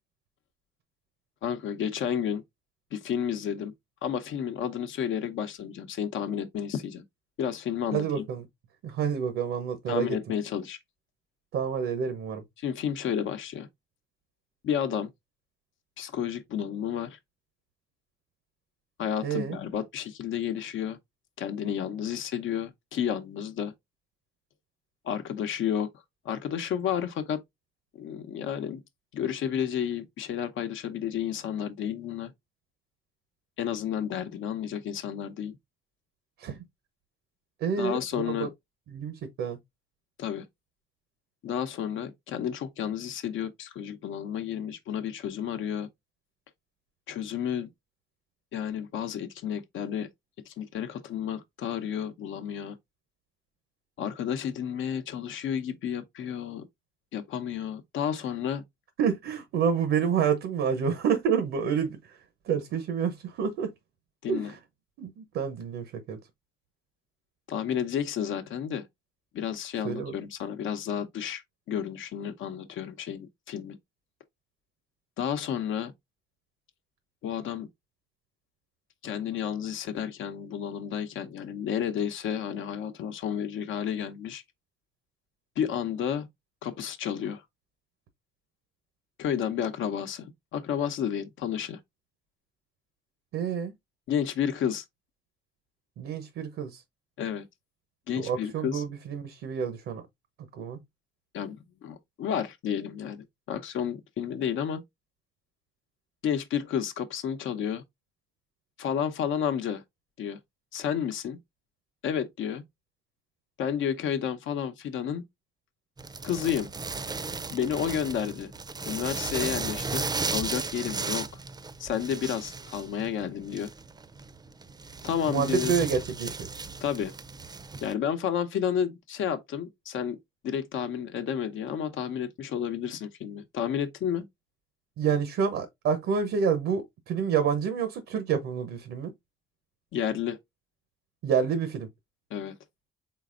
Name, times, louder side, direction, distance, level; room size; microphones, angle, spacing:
voice 1, 1.4-2.4 2.9-3.7 4.0-7.0 7.4-8.2 9.9-10.8 12.6-13.7 14.6-15.1 16.0-17.2 19.0-21.0 21.4-23.7 25.0-25.9 26.2-27.4 27.9-28.8 29.1-32.3 33.6-35.6 37.8-38.5 40.2-40.5 41.4-45.9 47.1-47.7 48.5-50.1 50.5-52.8 54.0-56.6 57.1-58.6 64.2-64.5 67.5-68.9 69.3-71.4 71.7-73.8 75.2-75.9 77.2-77.7 79.0-84.4 85.6-86.3 86.6-87.4 89.2-91.8 94.1-94.8 97.2-97.5 98.1-98.8 101.3-104.8 106.2-107.8 108.8-109.8 110.2-110.4 110.7-111.4 112.0-112.6 113.6-115.2 116.2-116.7 117.5-118.5 118.8-121.3 121.8-123.7 125.0-125.7 126.8-127.1 127.8-130.2 130.4-134.3 139.9-140.4 142.3-142.5, left 9 dB, 80° left, 0.9 m, -31 dB
voice 2, 7.9-8.5 8.8-10.2 11.5-12.4 19.2-19.6 36.4-36.6 37.6-38.5 38.9-39.6 59.0-63.7 64.3-64.6 65.0-66.2 69.8-70.2 93.3-93.7 96.0-96.8 98.2-100.0 100.5-100.8 125.3-126.5 135.0-139.1 141.2-141.9, right 7 dB, 80° right, 0.8 m, -28 dB
sound 1, 116.0-127.9, right 4 dB, 20° right, 0.5 m, -35 dB
4.2 x 3.9 x 2.5 m
cardioid pair, 90°, 20 cm